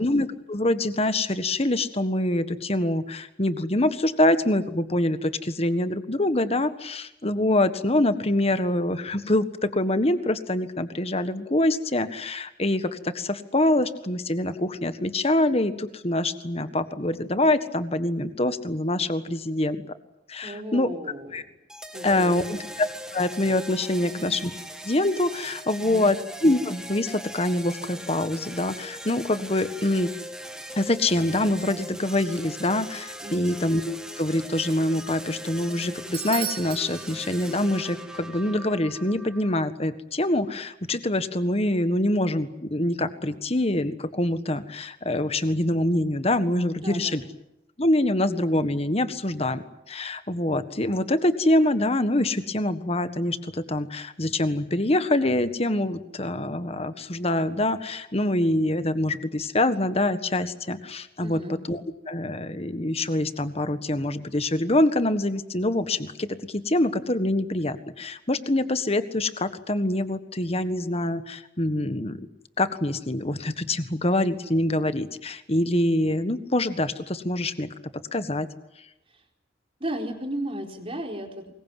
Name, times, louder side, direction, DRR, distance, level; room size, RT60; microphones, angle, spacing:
voice 1, 0.0-19.8 20.3-20.9 21.3-21.4 22.0-24.5 24.8-30.1 30.7-47.2 47.8-61.8 62.1-72.3 72.6-77.7 78.1-78.5, left 1 dB, 35° left, 11 dB, 1.6 m, -25 dB
voice 2, 20.4-21.5 21.9-22.7 24.0-24.3 25.7-26.1 33.2-33.6 46.7-47.2 61.2-61.6 79.8-81.5, right 1 dB, 35° right, 2 dB, 4.3 m, -35 dB
sound 1, 21.7-39.7, right 1 dB, 5° right, 1.8 m, -40 dB
Bell / Doorbell, 36.1-38.0, right 11 dB, 60° right, 2.2 m, -36 dB
25.0 x 22.0 x 9.4 m, 0.86 s
head